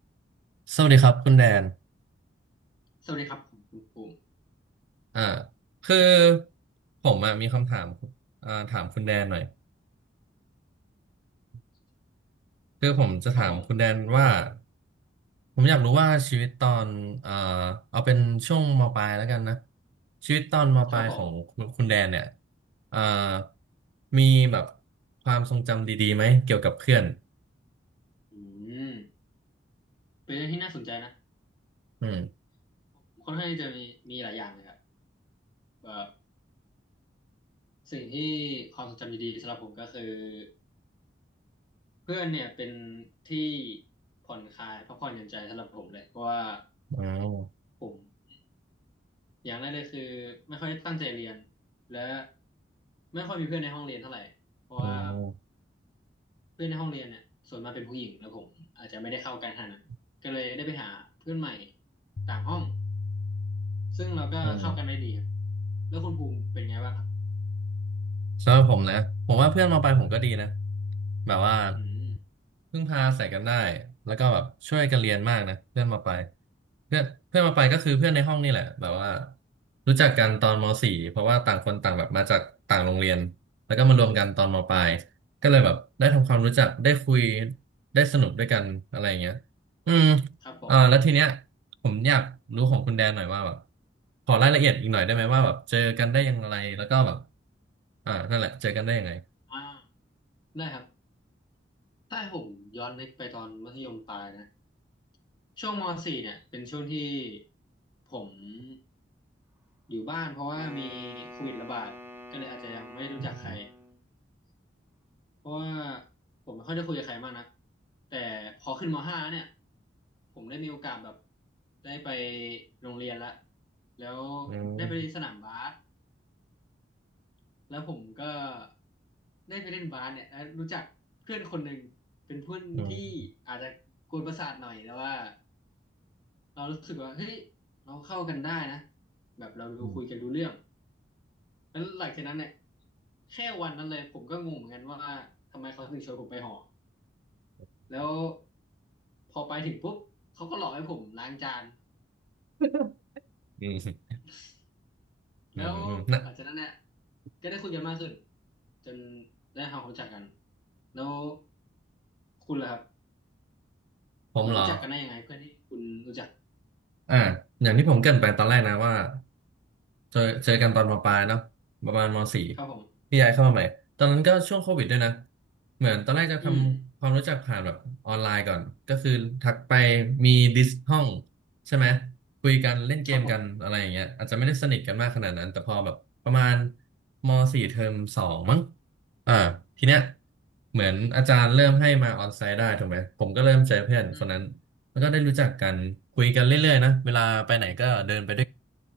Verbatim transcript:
สวัสดีครับคุณแดนสวัสดีครับผมคุณภูมิอ่าคือผมอะมีคำถามอ่าถามคุณแดนหน่อยคือผมจะครับถามคุณแดผมนว่าผมอยากรู้ว่าชีวิตตอนอ่าเอาเป็นช่วงมปลายแล้วกันนะชีวิตตอนมปครับผมลายของคุณคุณแดนเนี่ยอ่ามีแบบความทรงจำดีๆไหมเกี่ยวกับเพื่อนอืมเป็นเรื่องที่น่าสนใจนะอืมค่อนข้างที่จะมีมีหลายอย่างเลยครับแบบสิ่งที่ความทรงจำดีๆสำหรับผมก็คือเพื่อนเนี่ยเป็นที่ผ่อนคลายพักผ่อนหย่อนใจสำหรับผมเลยเพราะว่าอ๋อผมอย่างแรกเลยคือไม่ค่อยตั้งใจเรียนและไม่ค่อยมีเพื่อนในห้องเรียนเท่าไหร่เพราะอ๋อว่าเพื่อนในห้องเรียนเนี่ยส่วนมากเป็นผู้หญิงแล้วผมอาจจะไม่ได้เข้ากันขนาดนั้นก็เลยได้ไปหาเพื่อนใหม่ต่างห้อง ซึ่งเราก็อืเข้ากันม ได้ดีครับแล้วคุณภูมิเป็นไงบ้างครับสำหรับผมนะผมว่าเพื่อนมปลายผมก็ดีนะแบบว่าอืมพึ่งพาใส่กันได้แล้วก็แบบช่วยกันเรียนมากนะเพื่อนมปลายเพื่อนเพื่อนมปลายก็คือเพื่อนในห้องนี่แหละแบบว่ารู้จักกันตอนม .สี่ เพราะว่าต่างคนต่างแบบมาจากต่างโรงเรียนแล้วก็มารวมกันตอนมปลายก็เลยแบบได้ทำความรู้จักได้คุยได้สนุกด้วยกันอะไรอย่างเงี้ยอืมอ่าครับผมแล้วทีเนี้ยผมอยากรู้ของคุณแดนหน่อยว่าแบบขอรายละเอียดอีกหน่อยได้ไหมว่าแบบเจอกันได้ยังไงแล้วก็แบบ อ่านั่นแหละเจอกันได้ยังไงอ่าได้ครับถ้าให้ผมย้อนนึกไปตอนมัธยมปลายนะช่วงม .สี่ เนี่ยเป็นช่วงที่ผมอยู่บ้านเพราะว่ามีโควิดระบาดก็เลยอาจจะยังไม่รู้จักใครเพราะว่าผมไม่ค่อยได้คุยกับใครมากนะแต่พอขึ้นม .ห้า เนี่ยผมได้มีโอกาสแบบได้ไปโรงเรียนละแล้วอืได้ไปมสนามบาส แล้วผมก็ได้ไปเล่นบาสเนี่ยแล้วรู้จักเพื่อนคนหนึ่งเป็นเพื่อนที่อืมอาจจะกวนประสาทหน่อยแต่ว่าเรารู้สึกว่าเฮ้ยเราเข้ากันได้นะแบบเราดูคุยกันอืมรู้เรื่องแล้วหลังจากนั้นเนี่ยแค่วันนั้นเลยผมก็งงเหมือนกันว่าทำไมเขาถึงชวนผมไปหอแล้วพอไปถึงปุ๊บเขาก็หลอกให้ผมล้างจานอืมอืแล้วมนะหลังจากนั้นเนี่ยก็ได้คุยกันมากขึ้นจนได้ทำความรู้จักกันแล้วคุณล่ะครับ ผมเหรอ มันรู้จักกันได้ยังไงเพื่อนที่คุณรู้จักอ่าอย่างที่ผมเกริ่นไปตอนแรกนะว่าเจอเจอกันตอนมปลายเนาะประมาณมสี่ครับผมพี่ย้ายเข้ามาใหม่ตอนนั้นก็ช่วงโควิดด้วยนะเหมือนตอนแรกจะทอืมำความรู้จักผ่านแบบออนไลน์ก่อนก็คือทักไปมีดิสห้องใช่ไหมคุยกันเล่นเกครับผมมกันอะไรอย่างเงี้ยอาจจะไม่ได้สนิทกันมากขนาดนั้นแต่พอแบบประมาณมสี่เทอมสองมั้งอ่าทีเนี้ยเหมือนอาจารย์เริ่มให้มาออนไซต์ได้ถูกไหมผมก็เริ่มเจอเพื่อนอืมคนนั้น แล้วก็ได้รู้จักกันคุยกันเรื่อยๆนะเวลาไปไหนก็เดินไปด้วย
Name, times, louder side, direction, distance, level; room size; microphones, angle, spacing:
voice 1, 0.7-1.7 5.1-5.5 5.8-6.5 7.0-8.1 8.4-9.5 12.8-14.6 15.6-19.6 20.2-22.3 22.9-23.5 24.1-24.7 25.3-27.2 32.0-32.3 46.9-47.5 54.8-55.3 64.4-64.8 68.4-70.5 71.3-71.8 72.7-76.3 76.9-79.3 79.9-83.3 83.7-85.1 85.4-87.6 87.9-89.4 89.9-90.3 90.7-91.4 91.8-93.6 94.3-97.2 98.1-99.2 113.2-113.6 124.5-124.9 132.7-133.0 139.8-140.0 152.6-152.9 153.6-154.2 155.6-156.3 164.3-164.8 167.1-169.2 170.1-171.5 171.8-172.6 173.1-175.2 175.8-181.2 181.7-182.1 182.4-186.0 186.3-186.7 187.2-188.7 189.3-190.1 190.7-194.5 195.0-198.4, right 6 dB, 65° right, 0.3 m, -23 dB
voice 2, 3.0-4.2 13.4-13.7 20.9-21.3 28.3-29.1 30.3-31.1 33.2-34.8 35.8-36.1 37.9-40.5 42.1-43.8 44.3-46.6 47.8-48.4 49.4-51.5 51.9-52.3 53.1-54.3 54.7-55.2 56.6-59.8 60.2-61.7 62.3-62.7 63.9-65.2 65.9-67.1 71.8-72.2 80.2-80.3 90.5-90.8 99.5-99.8 100.5-100.9 102.1-104.5 105.6-107.4 108.1-108.8 109.9-112.0 112.3-113.7 115.4-116.1 116.5-117.5 118.1-119.5 120.4-121.2 121.8-123.4 124.0-125.8 127.7-128.7 129.5-130.9 131.3-131.9 132.3-133.8 134.1-135.3 136.6-137.5 137.9-138.8 139.4-140.6 141.7-142.5 143.3-145.3 145.5-146.6 147.9-148.4 149.3-150.0 150.4-151.7 154.2-154.5 155.5-156.8 157.4-158.2 158.8-159.3 159.5-160.3 160.9-161.4 162.5-162.8 164.4-166.3 172.6-172.9 176.4-176.8 183.1-183.4 194.1-194.3, left 1 dB, 25° left, 1.8 m, -37 dB
sound 1, 62.2-72.2, left 3 dB, 55° left, 0.6 m, -32 dB
Wind instrument woodwind instrument, 110.5-114.0, left 1 dB, 10° right, 1.5 m, -46 dB
10.5 x 4.6 x 4.1 m
head